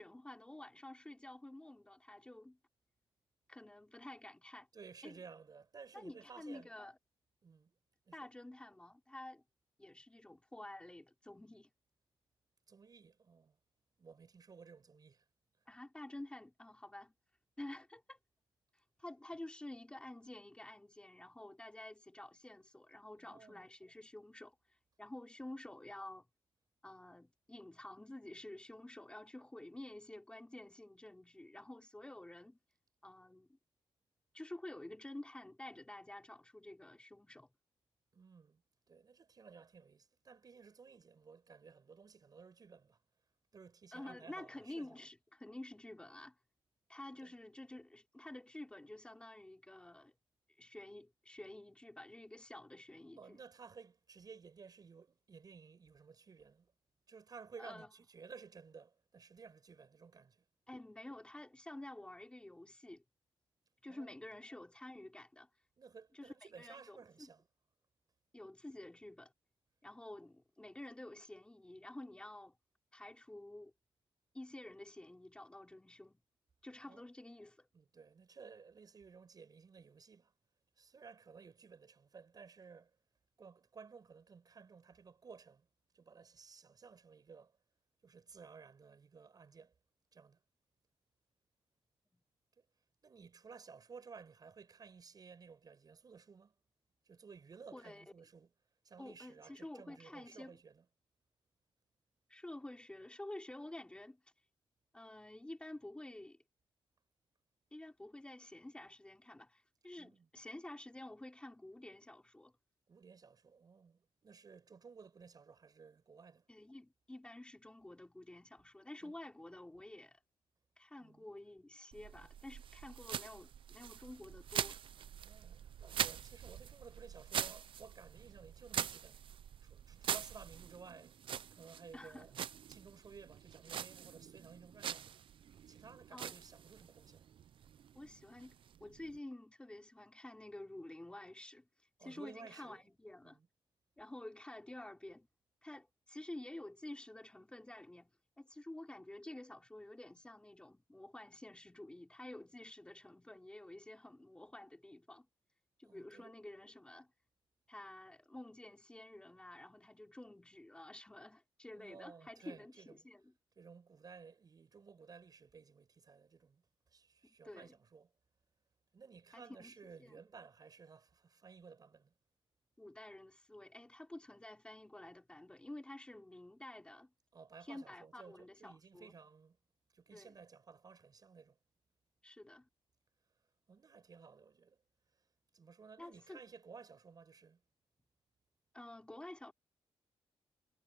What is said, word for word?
人化的，我晚上睡觉会梦到它，就可能不太敢看。对，是这样的。但是那你看那个嗯，大侦探吗？它也是这种破案类的综艺。综艺哦，我没听说过这种综艺啊。大侦探哦，好吧。它它就是一个案件一个案件，然后大家一起找线索，然后找出来谁是凶手，然后凶手要呃隐藏自己是凶手，要去毁灭一些关键性证据，然后所有人嗯、呃，就是会有一个侦探带着大家找出这个凶手。嗯，对，那这听了就还挺有意思的。但毕竟是综艺节目，我感觉很多东西可能都是剧本吧，都是提前安排好的事情。那肯定是肯定是剧本啊。它就是这就它的剧本就相当于一个悬疑悬疑剧吧，就一个小的悬疑剧。哦，那它和直接演电视有演电影有什么区别呢？就是它是会让你觉得是真的，呃、但实际上是剧本那种感觉。哎，没有，它像在玩一个游戏，就是每个人是有参与感的。那和就是每个人有很像，有自己的剧本，然后每个人都有嫌疑，然后你要排除一些人的嫌疑，找到真凶。就差不多是这个意思。嗯，对，那这类似于一种解谜性的游戏吧。虽然可能有剧本的成分，但是观观众可能更看重它这个过程，就把它想象成一个就是自然而然的一个案件这样的。对，那你除了小说之外，你还会看一些那种比较严肃的书吗？就作为娱乐看严肃的书，像历史啊、其实我会看一些社会学的。社会学的社会学，我感觉，呃，一般不会。一般不会在闲暇时间看吧，就是闲暇时间我会看古典小说。古典小说哦，那是中中国的古典小说还是国外的？呃，一一般是中国的古典小说，但是外国的我也看过一些吧，但是看过没有没有中国的多。嗯，我其实我对中国的古典小说，我感觉印象里就那么几本，除除了四大名著之外，可能还有一个《精忠说岳》吧，就讲岳飞或者《隋唐英雄传》这样的，其他的感觉就想不出什么东西了。我喜欢，我最近特别喜欢看那个《儒林外史》，其实我已经看完一遍了，哦、然后我看了第二遍，它其实也有纪实的成分在里面。哎，其实我感觉这个小说有点像那种魔幻现实主义，它有纪实的成分，也有一些很魔幻的地方。就比如说那个人什么，他梦见仙人啊，然后他就中举了什么之类的，哦、还挺能体现的。这种古代以中国古代历史背景为题材的这种玄幻小说，那你看的是原版还是他翻译过的版本呢？古代人的思维，哎，它不存在翻译过来的版本，因为它是明代的偏白话文的小说，已经非常就跟现代讲话的方式很像那种。是的。哦，那还挺好的，我觉得。怎么说呢？那你看一些国外小说吗？就是，嗯、呃，国外小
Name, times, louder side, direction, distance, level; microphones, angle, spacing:
voice 1, 0.0-2.6 3.5-4.7 5.0-5.2 5.9-7.0 8.1-9.4 9.8-11.7 15.7-17.1 17.6-18.2 19.0-26.3 26.8-32.6 33.0-33.6 34.3-37.5 43.9-46.4 46.9-50.1 50.6-53.4 57.6-57.9 60.7-63.0 63.8-65.5 66.1-67.3 68.3-69.3 69.8-72.6 72.9-73.7 74.3-76.2 76.6-77.7 92.1-92.2 97.7-98.0 99.0-100.6 102.3-104.2 104.9-106.4 107.7-112.5 116.5-120.2 120.8-124.8 131.9-132.3 136.1-136.3 137.9-141.7 142.0-143.4 144.0-145.3 145.6-148.1 148.4-155.3 155.8-157.1 157.7-163.3 167.2-167.8 169.3-169.7 170.0-170.2 172.8-177.1 177.6-179.1 180.1-180.3 182.2-182.7 186.0-186.4 188.7-189.5, left 1 dB, 10° left, 4.7 m, -51 dB
voice 2, 4.7-6.7 7.4-7.7 8.1-8.3 12.7-13.6 14.0-15.2 23.2-23.7 38.1-43.0 43.5-45.0 47.2-47.3 53.2-56.7 57.1-60.4 63.9-64.1 65.8-67.4 76.9-77.0 77.7-80.3 80.8-82.9 83.4-85.7 85.9-87.6 88.0-89.7 90.1-90.4 92.6-92.7 93.0-96.5 97.1-98.5 98.8-100.8 110.0-110.3 112.9-116.5 119.0-119.2 121.0-121.3 122.2-122.3 125.2-129.2 129.6-131.2 131.5-132.3 132.7-135.2 135.7-137.3 142.0-142.8 143.2-143.5 154.2-154.3 155.8-156.3 161.7-163.1 163.6-166.6 166.9-168.1 168.9-172.1 177.3-179.6 179.9-181.6 183.7-184.8 185.5-187.6, right 5 dB, 40° right, 7.3 m, -56 dB
sound 1, 121.9-139.2, right 9 dB, 60° right, 0.4 m, -44 dB
wide cardioid pair, 155°, 10 cm